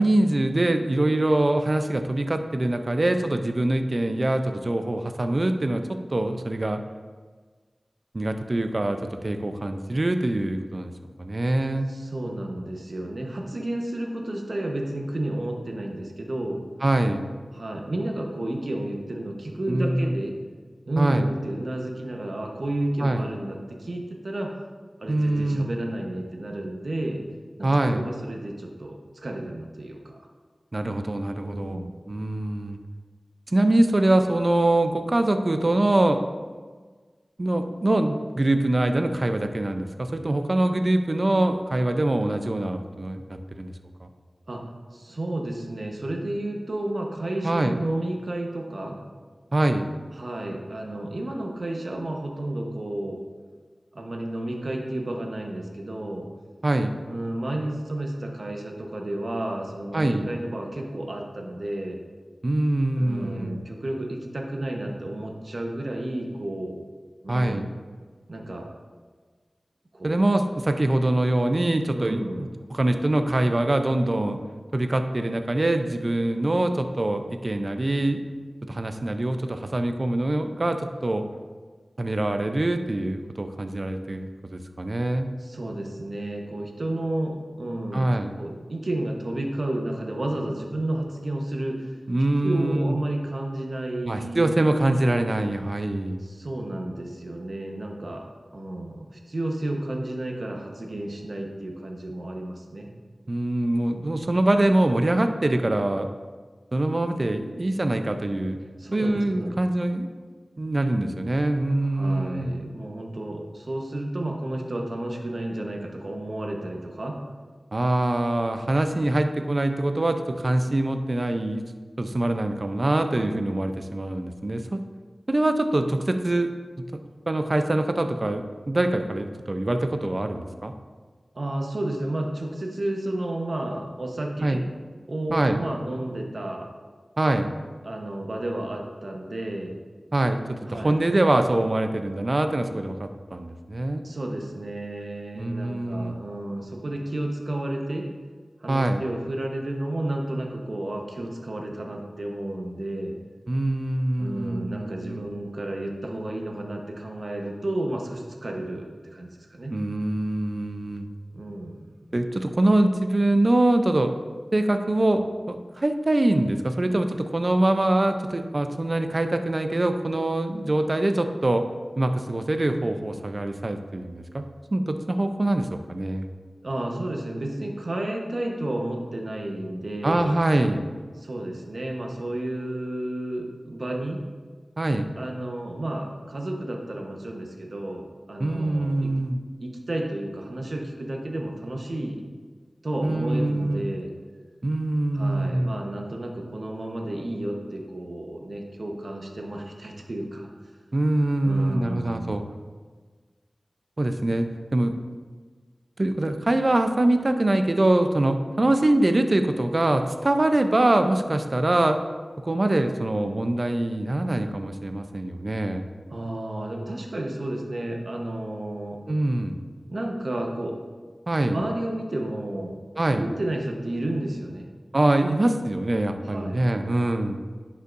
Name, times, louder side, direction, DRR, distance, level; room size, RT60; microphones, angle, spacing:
voice 1, 0.0-6.8 8.1-9.0 9.2-10.9 11.2-11.9 16.8-17.2 19.7-20.1 21.0-21.3 23.0-23.2 25.1-25.7 27.6-28.1 30.7-32.8 33.5-36.2 37.4-43.7 47.4-47.8 49.5-49.9 56.6-56.9 59.9-60.3 62.4-63.6 67.3-67.6 70.0-74.4 74.7-78.2 78.6-81.2 82.0-85.3 87.9-88.3 92.1-93.0 94.1-96.2 103.3-106.1 106.7-108.6 108.9-110.1 110.6-112.5 117.7-121.6 122.0-124.8 125.3-126.5 127.3-130.7 134.4-134.6 135.3-135.6 137.2-137.5 140.1-144.0 145.4-146.2 148.7-149.0 153.5-155.3 159.7-161.1 162.1-164.1 164.5-171.6 172.0-174.5 174.7-176.3 180.0-180.8 184.8-185.1 188.4-189.4 193.0-193.9 194.6-195.8 200.9-202.4 204.0-204.9 206.0-212.0 212.4-215.8 219.1-219.6 221.3-221.6 223.0-223.3 224.9-227.4, right 1 dB, 50° right, 7 dB, 0.6 m, -24 dB
voice 2, 11.9-16.6 17.5-20.4 20.9-24.6 25.0-27.2 27.6-30.2 31.4-32.0 44.5-44.6 44.9-49.0 50.1-53.2 53.9-56.3 57.1-62.0 63.0-66.9 67.2-67.7 68.3-68.7 69.9-70.3 71.9-72.5 85.4-88.1 88.4-92.0 92.4-94.5 96.2-98.3 98.5-102.9 108.8-109.6 111.9-117.2 131.3-134.6 135.1-136.7 137.8-139.8 140.7-141.0 144.0-148.1 148.6-153.2 154.2-159.8 161.3-162.1 176.6-180.3 181.2-184.2 185.1-189.1 189.6-192.2 192.8-194.1 195.1-200.5 201.4-202.5 216.1-219.0 219.9-220.8 221.4-222.8 223.1-224.7 226.2-226.6, right 1 dB, 65° right, 1 dB, 1.0 m, -31 dB
10.5 x 5.6 x 2.6 m, 1.5 s
wide cardioid pair, 45°, 0 cm